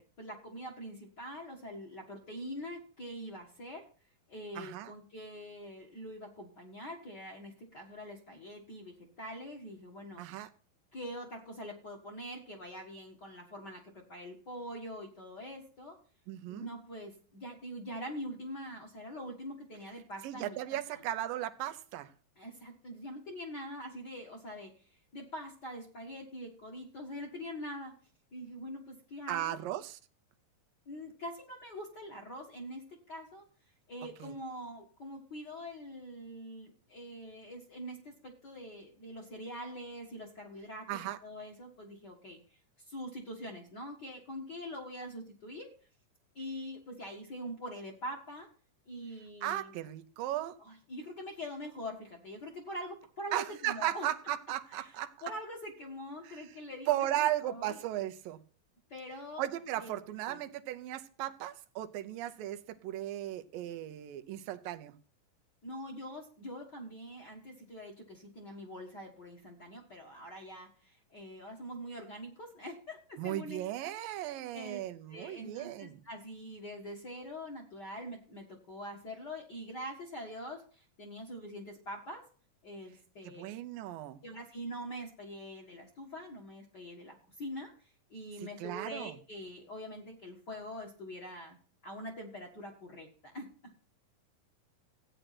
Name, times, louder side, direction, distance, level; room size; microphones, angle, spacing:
voice 1, 0.0-3.8 4.3-10.2 10.9-16.0 16.5-21.0 22.4-28.0 28.3-29.6 30.9-33.4 33.9-40.9 41.2-42.6 42.9-45.7 46.4-48.5 48.9-49.7 50.6-54.1 54.7-57.7 58.9-59.4 59.8-60.0 60.3-60.4 65.6-74.8 75.1-82.2 82.6-83.5 84.2-91.6 91.8-93.1 93.3-93.7, equal, 40° left, 1.8 m, -44 dB
voice 2, 4.6-4.9 10.2-10.5 16.3-16.7 20.2-22.1 29.3-30.0 34.2-34.3 40.9-41.2 49.4-50.6 53.3-55.1 56.2-56.3 56.9-58.4 59.4-64.9 73.2-76.0 83.2-84.2 88.6-89.2, right 13 dB, 90° right, 2.5 m, -36 dB
14.5 x 9.0 x 4.3 m
omnidirectional pair, 3.9 m